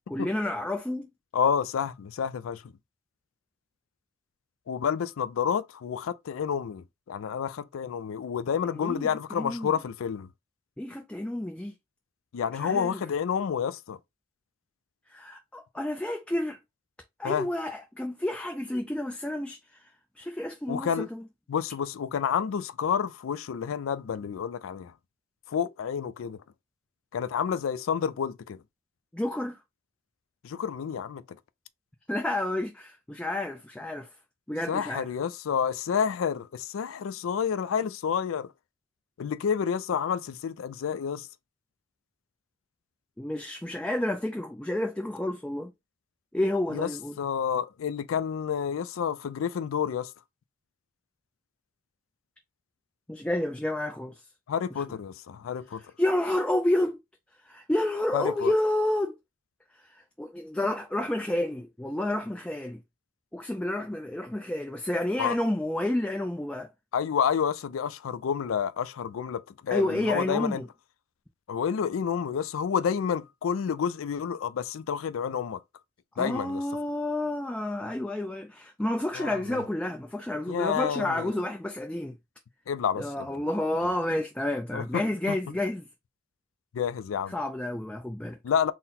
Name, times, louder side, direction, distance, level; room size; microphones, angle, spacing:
voice 1, 0.1-1.1 8.7-9.8 10.8-11.7 12.5-13.0 15.1-16.6 17.2-19.9 20.2-21.2 29.1-29.6 32.1-34.1 34.5-35.0 43.2-45.7 46.3-47.2 53.1-54.2 56.0-57.0 57.4-59.2 59.9-62.8 63.3-66.7 69.7-70.7 76.2-82.1 83.0-85.9 87.3-88.4, left 1 dB, 5° left, 0.3 m, -30 dB
voice 2, 1.3-2.7 4.7-10.3 12.3-14.0 17.2-17.5 20.7-21.1 21.5-24.9 25.5-26.4 27.1-28.6 30.4-31.2 34.7-38.5 39.2-41.3 46.7-46.9 47.2-50.1 54.5-55.8 58.1-58.5 65.2-65.3 66.9-70.6 71.5-75.6 76.2-76.6 79.1-79.6 80.5-81.3 82.7-83.0 84.7-85.0 85.3-85.4 86.7-87.4 88.4-88.7, left 7 dB, 80° left, 0.4 m, -29 dB
3.9 x 2.0 x 4.1 m
head